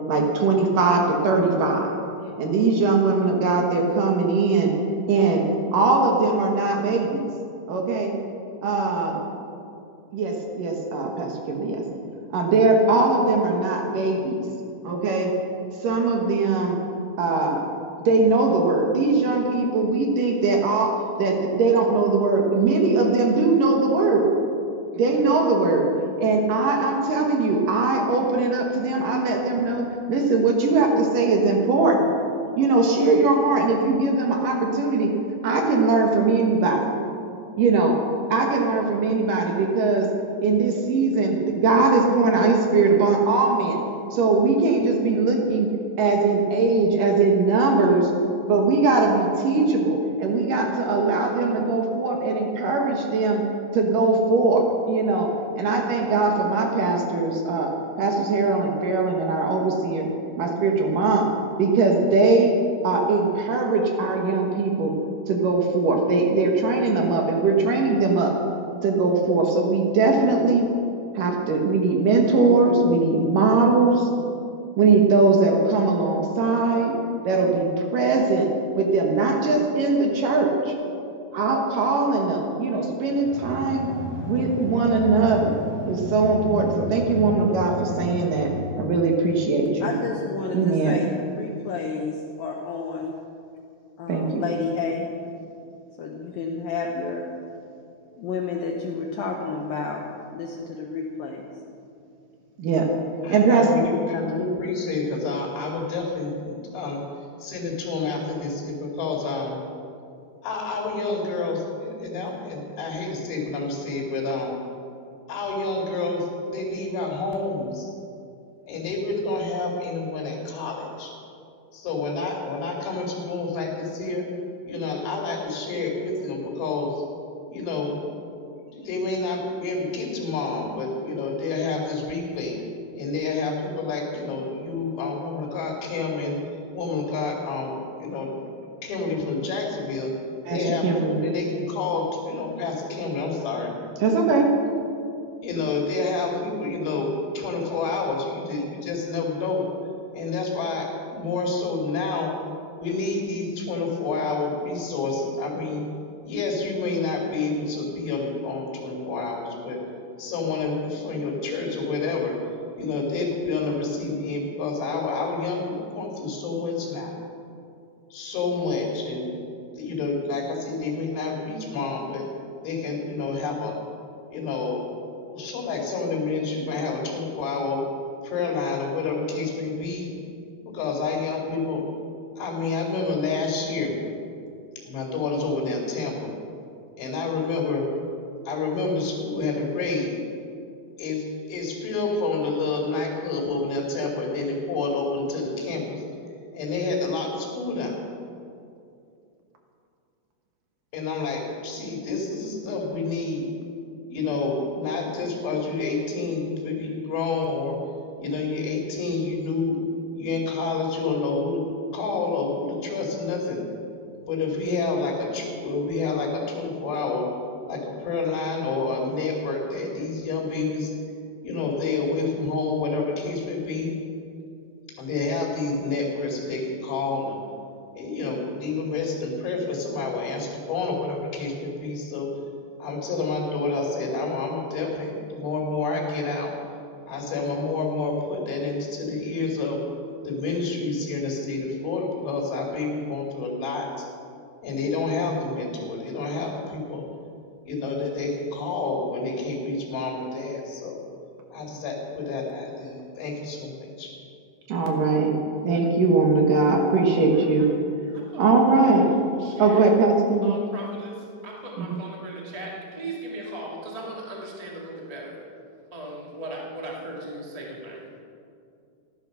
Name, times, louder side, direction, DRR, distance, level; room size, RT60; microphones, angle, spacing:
voice 1, 0.1-1.9 2.4-4.7 5.1-7.2 7.7-8.1 8.6-9.2 10.1-11.8 12.3-14.4 14.8-15.3 15.8-16.8 17.2-17.6 18.1-20.9 21.2-24.3 25.0-25.9 26.2-32.1 32.6-35.2 35.4-36.9 37.6-38.0 38.3-40.1 40.4-43.8 44.1-45.7 46.0-48.1 48.5-53.4 53.7-60.1 60.4-61.3 61.6-62.5 62.8-65.0 65.3-68.3 68.8-70.7 71.1-74.1 74.8-77.0 77.2-78.5 78.8-80.7 81.3-83.9 84.3-85.5 85.9-88.5 88.8-89.9 90.5-91.0 94.1-94.4 102.6-102.9 103.3-103.8 140.5-141.2 144.0-144.5 254.7-255.4 255.6-257.7 258.4-259.1 259.6-260.6 261.8-262.0, right 3 dB, 60° right, 2 dB, 2.4 m, -20 dB
sound 1, 83.2-88.6, left 1 dB, 45° right, 5.9 m, -33 dB
voice 2, 89.8-93.2 94.0-95.1 96.0-97.2 98.2-100.1 100.3-101.5, left 4 dB, 90° left, 0 dB, 2.0 m, -30 dB
voice 3, 103.2-107.0 107.4-109.6 110.4-114.5 115.3-117.9 118.7-121.1 121.7-124.3 124.6-127.0 127.5-128.0 128.4-132.6 132.9-136.4 136.7-138.3 138.8-140.1 140.5-143.8 145.4-149.7 150.1-152.3 152.8-155.8 156.2-159.8 160.2-162.3 162.8-167.1 168.1-169.3 169.7-172.3 172.6-173.8 174.3-174.9 175.3-177.8 178.2-180.1 180.6-181.8 182.4-183.9 184.9-186.3 187.0-187.9 188.5-190.3 191.0-196.0 196.5-197.9 200.9-203.5 204.1-207.8 208.2-209.8 210.1-211.6 211.9-213.6 214.2-217.3 217.7-220.9 221.4-223.9 225.0-227.4 227.9-232.3 232.8-236.5 237.1-239.8 240.2-244.1 244.6-247.0 247.6-251.0 251.5-254.1, left 3 dB, 75° left, -1 dB, 5.0 m, -28 dB
voice 4, 257.3-257.7 258.1-258.8 259.1-259.9 260.4-261.2 261.4-265.3 265.9-268.0, right 1 dB, 80° right, -2 dB, 0.3 m, -38 dB
16.0 x 12.0 x 6.4 m, 2.5 s
omnidirectional pair, 5.6 m